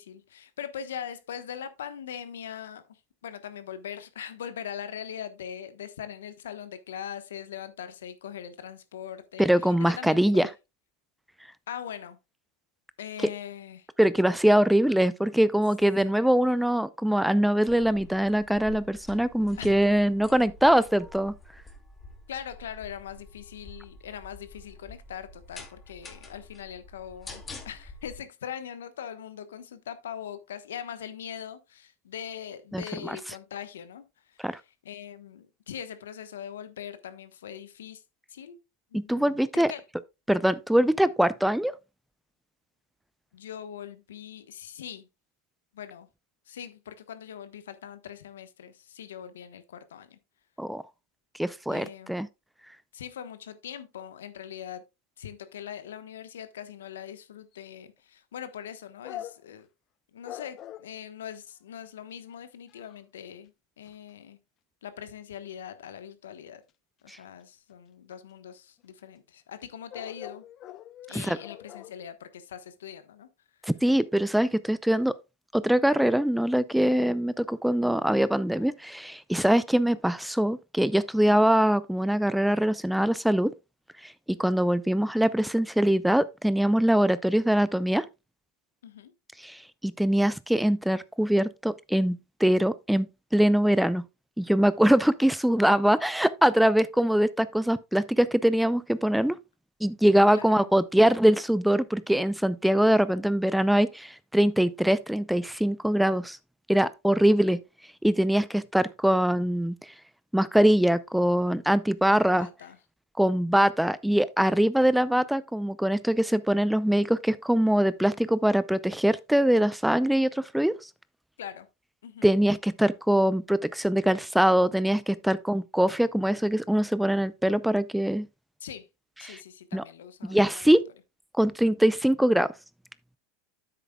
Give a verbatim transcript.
difícil. Pero pues ya después de la pandemia, bueno, también volver, volver a la realidad de, de estar en el salón de clases, levantarse y coger el transporte, Pero con pues también mascarilla. fue, ah, bueno, Que, eh, pero que lo hacía horrible, porque como que de nuevo uno no, como al no verle la mitad de la cara a la persona, como que no conectaba, ¿cierto? claro, claro, era más difícil, era más difícil conectar, total, porque al final y al cabo es extraño, ¿no? Todo el mundo con su tapabocas y además el miedo de, De del enfermarse, contagio, ¿no? claro. Em, sí, ese proceso de volver también fue difícil, ¿Y tú volviste, porque p- perdón, tú volviste a cuarto año? yo volví, sí, bueno, sí, porque cuando yo volví faltaban tres semestres, sí, yo volví en el cuarto año. Oh, qué Em, fuerte. sí, fue mucho tiempo, en realidad siento que la, la universidad casi no la disfruté, bueno, por eso, ¿no? Es, eh, no sé, eh, no es, no es lo mismo definitivamente eh, la presencialidad a la virtualidad, o sea, son dos mundos diferentes. ¿A ti cómo te ha ido eh, Sa- en la presencialidad? Porque estás estudiando, ¿no? Sí, pero sabes que estoy estudiando otra carrera, no la que me tocó cuando había pandemia. Y sabes qué me pasó, que yo estudiaba como una carrera relacionada a la salud y cuando volvimos a la presencialidad teníamos laboratorios de anatomía Ujú. y tenías que entrar cubierto entero en pleno verano. Y yo me acuerdo que sudaba a través como de estas cosas plásticas que teníamos que ponernos y llegaba como a Claro. gotear del sudor porque en Santiago de repente en verano hay treinta y tres, treinta y cinco grados. Era horrible y tenías que estar con mascarilla, con antiparras, Bata. con bata y arriba de la bata como con esto que se ponen los médicos que es como de plástico para protegerte de la sangre y otros fluidos. Claro. Ujú. Tenías que estar con protección de calzado, tenías que estar con cofia, como eso que uno se pone en el pelo para que... Sí, sí, sí, sí, No. también lo usaba Y en el así laboratorio. con treinta y cinco grados.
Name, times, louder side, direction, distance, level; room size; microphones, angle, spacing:
voice 1, 0.0-10.5 11.7-12.2 13.0-13.9 16.0-16.1 19.5-19.8 22.3-38.0 38.3-38.6 38.9-39.8 43.3-45.1 45.7-46.1 46.5-50.2 51.7-52.1 52.9-54.8 55.2-59.7 60.1-64.4 64.8-66.6 67.0-70.4 71.1-73.3 88.8-89.1 100.3-100.7 112.3-112.8 121.4-121.7 122.0-122.3 128.6-128.9 129.2-130.7, left 9 dB, 75° left, 1.1 m, -41 dB
voice 2, 9.4-10.5 14.0-21.3 32.7-33.2 34.4-34.6 38.9-39.7 40.3-41.7 50.6-50.8 51.4-52.3 67.1-67.2 71.1-71.4 73.7-75.1 75.5-83.5 84.0-88.1 89.4-94.0 94.4-99.4 99.8-106.4 106.7-107.6 108.0-109.8 110.3-112.5 113.2-120.7 122.2-128.3 129.2-129.4 129.7-129.8 130.2-130.8 131.4-132.5, right 1 dB, ahead, 0.5 m, -23 dB
sound 1, 17.7-28.2, left 2 dB, 20° left, 2.1 m, -47 dB
sound 2, 57.5-57.6 59.0-59.6 60.2-60.9 61.8-61.9 62.3-62.4 62.7-63.2 63.9-64.1 67.7-67.8 68.1-68.2 69.6-69.7 69.9-71.9, left 12 dB, 40° left, 0.6 m, -43 dB
10.0 x 8.2 x 2.3 m
hypercardioid pair, 95°, 0 cm